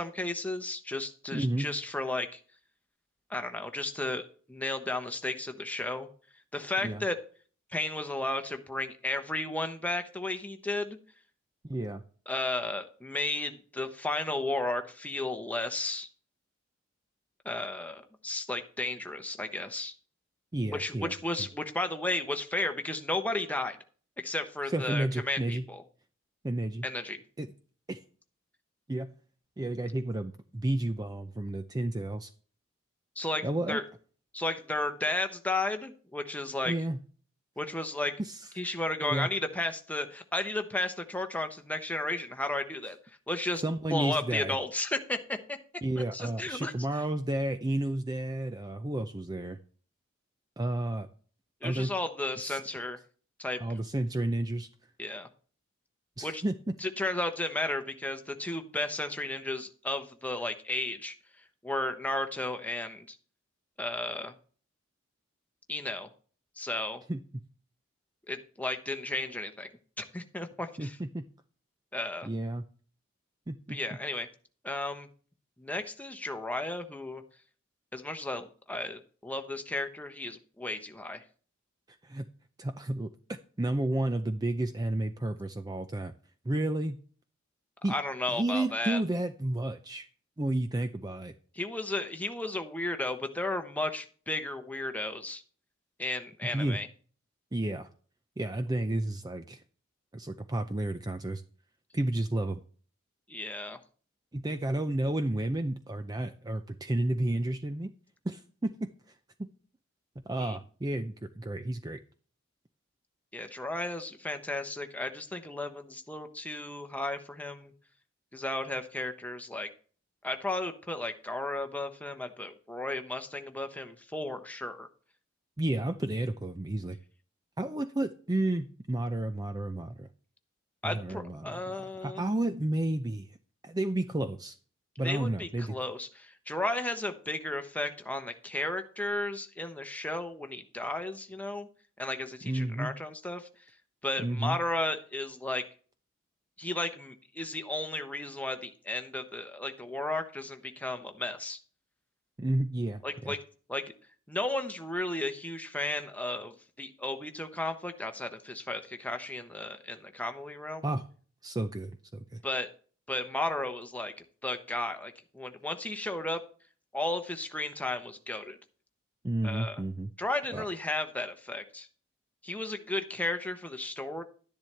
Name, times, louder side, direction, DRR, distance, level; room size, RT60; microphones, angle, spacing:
voice 1, 0.0-2.4 3.3-6.1 6.5-7.2 7.7-11.0 12.3-16.1 17.4-19.9 20.7-23.8 24.2-25.8 26.8-27.2 33.2-33.8 34.3-36.7 37.6-38.1 38.6-43.0 43.3-43.6 43.9-45.6 46.1-46.7 51.6-53.0 53.4-53.6 55.0-55.3 56.2-56.4 56.8-61.1 61.6-63.2 63.8-64.3 65.7-66.1 66.6-67.0 68.3-69.7 70.0-71.0 71.9-72.3 73.7-74.3 74.6-75.1 75.6-77.2 77.9-81.2 87.9-89.0 91.6-95.4 96.0-96.9 103.3-103.8 110.4-110.6 113.3-117.7 118.3-119.7 120.2-124.9 130.8-132.2 135.0-141.7 142.0-143.5 144.0-145.7 146.6-151.6 153.0-153.4 153.7-153.8 154.3-160.9 162.4-162.7 163.1-164.1 164.4-166.4 166.9-168.6 169.4-169.8 170.2-171.9 172.4-174.2, left 2 dB, 5° left, 6 dB, 0.9 m, -34 dB
voice 2, 1.3-1.7 6.8-7.0 11.6-12.0 20.5-21.1 24.7-25.6 26.4-26.9 27.4-27.5 27.9-28.0 28.9-29.1 29.6-32.3 33.4-33.8 36.7-37.0 38.2-38.5 39.0-39.3 43.6-44.6 45.8-49.6 50.6-51.1 51.6-51.9 52.4-52.6 53.6-54.7 56.2-56.5 67.1-67.2 70.8-71.2 72.2-72.6 73.5-73.8 82.0-82.3 82.6-86.1 86.5-87.0 87.8-88.0 88.3-90.1 90.4-91.3 96.5-96.8 97.5-97.9 98.4-99.6 100.1-101.4 101.9-102.6 104.3-107.9 108.2-108.9 110.3-112.0 125.6-127.0 127.6-130.1 130.8-133.3 133.6-134.6 135.0-135.8 142.4-142.9 144.2-144.6 152.4-153.3 160.8-161.0 161.4-162.4 169.2-170.1 170.5-170.6, right 1 dB, 20° right, 8 dB, 0.5 m, -31 dB
12.0 x 10.5 x 3.3 m, 0.42 s
head